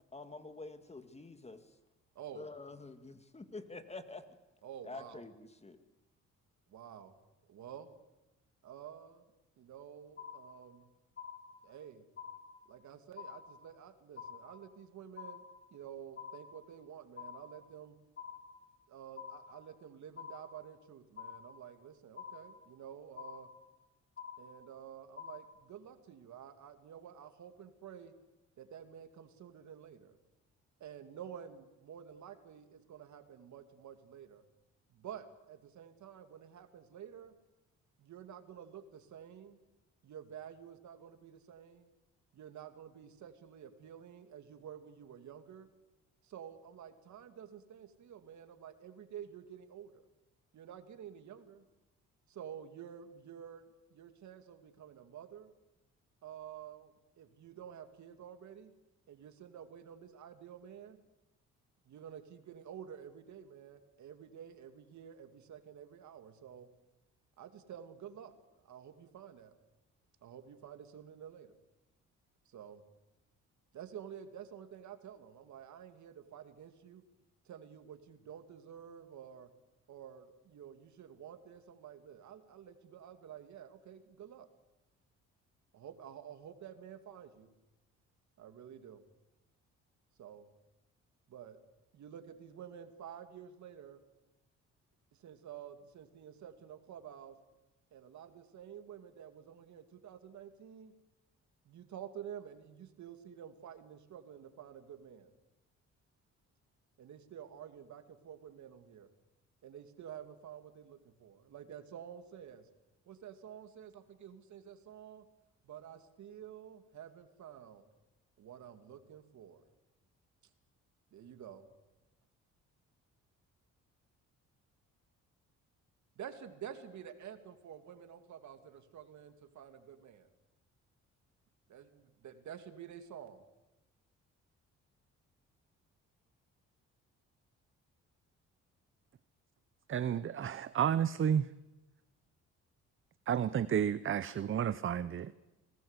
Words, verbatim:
Um, I'm away until Jesus. Oh. Oh, wow. I take this shit. Wow. Well, uh, you know, um, hey, like I say, I just let, I, listen, I let these women, you know, think what they want, man. I let them, uh, I, I let them live and die by their truth, man. I'm like, listen, okay, you know, uh, and uh, I'm like, good luck to you. I, I, you know what, I hope and pray that that man comes sooner than later. And knowing more than likely it's gonna happen much, much later. But at the same time, when it happens later, you're not gonna look the same. Your value is not gonna be the same. You're not gonna be sexually appealing as you were when you were younger. So I'm like, time doesn't stand still, man. I'm like, every day you're getting older. You're not getting any younger. So your, your, your chance of becoming a mother, uh, if you don't have kids already, and you're sitting up waiting on this ideal man, you're gonna keep getting older every day, man. Every day, every year, every second, every hour. So I just tell them, good luck. I hope you find that. I hope you find it sooner than later. So that's the only that's the only thing I tell them. I'm like, I ain't here to fight against you, telling you what you don't deserve or or you know, you should want this, something like this. I'll, I'll let you go. I'll be like, yeah, okay, good luck. I hope I, I hope that man finds you. I really do. So, but you look at these women five years later, since uh, since the inception of Clubhouse, and a lot of the same women that was on here in two thousand nineteen, you talk to them and you still see them fighting and struggling to find a good man. And they still arguing back and forth with men on here. And they still haven't found what they're looking for. Like that song says. What's that song says? I forget who sings that song. But I still haven't found what I'm looking for. There you go. That should, that should be the anthem for women on Clubhouse that are struggling to find a good man. That, that, that should be their song. And honestly, I don't think they actually want to find it.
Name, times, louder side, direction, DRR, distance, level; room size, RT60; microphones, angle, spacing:
voice 1, 0.1-1.6 2.4-4.4 4.8-5.8, left 3 dB, 20° left, 9 dB, 2.0 m, -47 dB
voice 2, 2.1-2.5 4.6-5.3 6.7-7.1 7.5-7.9 8.6-9.3 9.6-10.9 11.6-12.0 12.7-15.4 15.7-18.0 18.9-23.5 24.4-28.1 28.6-30.2 30.8-34.4 34.9-37.3 38.0-39.6 40.0-41.9 42.3-45.7 46.2-50.1 50.5-51.6 52.3-55.5 56.2-58.7 59.1-61.0 61.9-66.7 67.4-69.5 70.2-71.6 72.5-72.8 73.7-77.0 77.4-79.5 79.9-84.5 85.7-87.5 88.4-89.0 90.2-90.5 91.3-91.6 91.9-94.0 95.1-97.4 97.9-100.9 101.6-105.3 107.0-109.1 109.6-112.7 113.1-115.2 115.6-117.9 118.4-119.6 121.1-121.7 126.2-130.3 131.7-133.4, right 9 dB, 70° right, 8 dB, 2.4 m, -50 dB
sound 1, 10.2-10.8 11.2-11.8 12.2-12.8 13.2-13.8 14.2-14.8 15.2-15.8 16.2-16.8 17.2-17.8 18.2-18.8 19.2-19.8 20.2-20.8 21.2-21.8 22.2-22.8 23.2-23.8 24.2-24.8 25.2-25.5, left 7 dB, 40° left, 3.0 m, -48 dB
voice 3, 139.9-141.5 143.3-145.3, right 9 dB, 45° right, 15 dB, 0.7 m, -31 dB
26.0 x 18.5 x 8.2 m, 1.0 s
cardioid pair, 90°, 30 cm